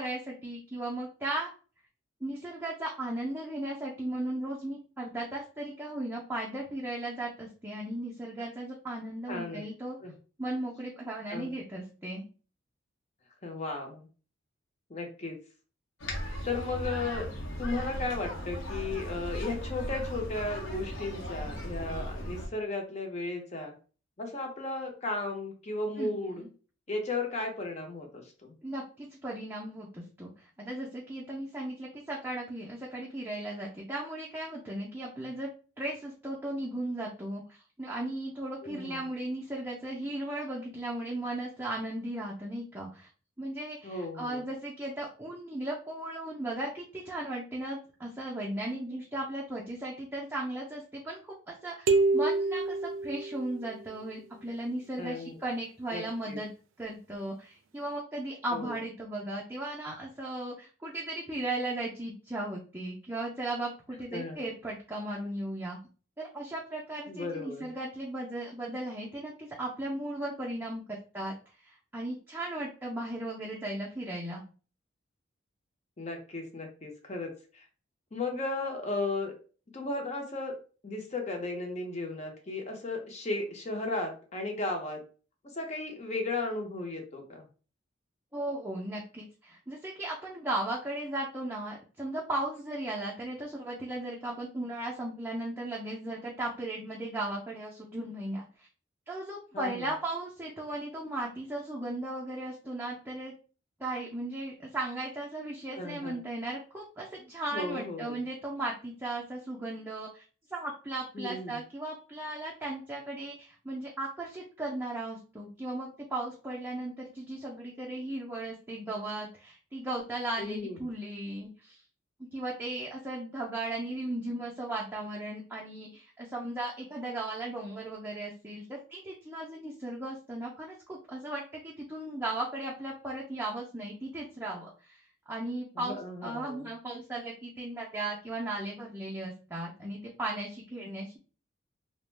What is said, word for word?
करायसाठी किंवा मग त्या निसर्गाचा आनंद घेण्यासाठी म्हणून रोज मी अर्धा तास तरी का होईना पायदळ फिरायला जात असते आणि निसर्गाचा जो आनंद छानच. मिळेल तो हं, मनमोकळेपणाने हं. घेत असते. वॉव! नक्कीच. तर मग अ, तुम्हाला काय वाटतं, की अ, ह्या छोट्या-छोट्या गोष्टींचा, ह्या निसर्गातल्या वेळेचा असं आपलं काम किंवा हं, मूड हं. याच्यावर काय परिणाम होत असतो? नक्कीच परिणाम होत असतो. आता जसं की आता मी सांगितलं की सकाळ फि सकाळी फिरायला जाते. त्यामुळे काय होतं ना, की आपला जो स्ट्रेस असतो तो निघून जातो न आणि थोडं हं, हं. फिरल्यामुळे निसर्गाचं हिरवळ बघितल्यामुळे मन असं आनंदी राहतं, नाही का? म्हणजे हो, अ, हो. जसे की आता ऊन निघालं, कोवळं ऊन बघा किती छान वाटते ना. असं वैज्ञानिकदृष्ट्या आपल्या त्वचेसाठी तर चांगलंच असते, पण खूप असं मन ना कसं फ्रेश होऊन जातं. आपल्याला निसर्गाशी हं. कनेक्ट व्हायला नक्कीच. मदत करतं. किंवा मग कधी हो. आभाळ येतं बघा, तेव्हा ना असं कुठेतरी फिरायला जायची इच्छा होते किंवा चला बा कुठेतरी हं. फेरफटका मारून येऊया. तर अशा प्रकारचे जे बरोबर. निसर्गातले बज बदल आहे, ते नक्कीच आपल्या मूडवर परिणाम करतात आणि छान वाटतं बाहेर वगैरे जायला फिरायला. नक्कीच, नक्कीच. खरंच. मग अ, तुम्हाला असं दिसतं का दैनंदिन जीवनात, की असं शे शहरात आणि गावात असा काही वेगळा अनुभव येतो का? हो, हो. नक्कीच. जसं की आपण गावाकडे जातो ना, समजा पाऊस जरी आला, तर आता सुरुवातीला जर का आपण उन्हाळा संपल्यानंतर लगेच जर का त्या पिरियडमध्ये गावाकडे असू जून महिन्यात, तर जो हां, पहिला हां. पाऊस येतो आणि तो मातीचा सुगंध वगैरे असतो ना, तर काय म्हणजे सांगायचा असा विषयच हां, नाही हां. म्हणता येणार. खूप असं हो, छान हो, वाटतं. हो. म्हणजे तो मातीचा असा सुगंध, असा हं, आपला-आपलासा हं. किंवा आपल्याला त्यांच्याकडे म्हणजे आकर्षित करणारा असतो किंवा मग ते पाऊस पडल्यानंतरची जी सगळीकडे हिरवळ असते, गवत, ती गवताला हं, आलेली हं. फुले किंवा ते असं ढगाळ आणि रिमझिम असं वातावरण आणि समजा एखाद्या गावाला डोंगर वगैरे असेल, तर ती तिथला जो निसर्ग असतो ना, खरंच खूप असं वाटतं की तिथून गावाकडे आपल्या परत यावंच नाही, तिथेच राहावं. आणि हां, पाऊस अ, हां. पाऊस आला की ते नद्या किंवा नाले भरलेले असतात आणि ते पाण्याशी खेळण्याशी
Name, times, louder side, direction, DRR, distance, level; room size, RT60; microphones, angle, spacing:
voice 1, 0.0-1.5 2.2-10.0 10.4-12.2 26.0-26.5 28.6-35.5 35.8-43.1 43.4-56.5 56.8-65.8 66.2-71.3 71.6-74.4 88.3-98.7 99.1-103.3 103.8-110.2 110.5-121.8 122.3-141.2, right 1 dB, 10° right, -5 dB, 0.4 m, -36 dB
voice 2, 9.3-9.6 10.0-10.1 11.3-11.5 13.4-14.1 14.9-15.4 16.4-17.3 17.6-23.7 24.2-26.4 26.9-28.5 38.6-39.0 43.8-44.4 55.0-55.4 55.9-56.4 58.5-58.8 64.1-64.4 67.1-67.7 76.0-77.7 78.1-79.3 79.7-80.5 80.8-85.0 85.5-87.5 99.5-99.9 105.8-106.1 107.5-108.2 111.1-111.6 120.4-120.8 135.8-136.7, left 2 dB, 35° left, 3 dB, 0.6 m, -35 dB
sound 1, 16.0-22.5, equal, 70° left, 0.8 m, -37 dB
sound 2, 51.9-53.8, right 3 dB, 80° right, 0.4 m, -27 dB
2.4 x 2.1 x 3.1 m, 0.37 s
head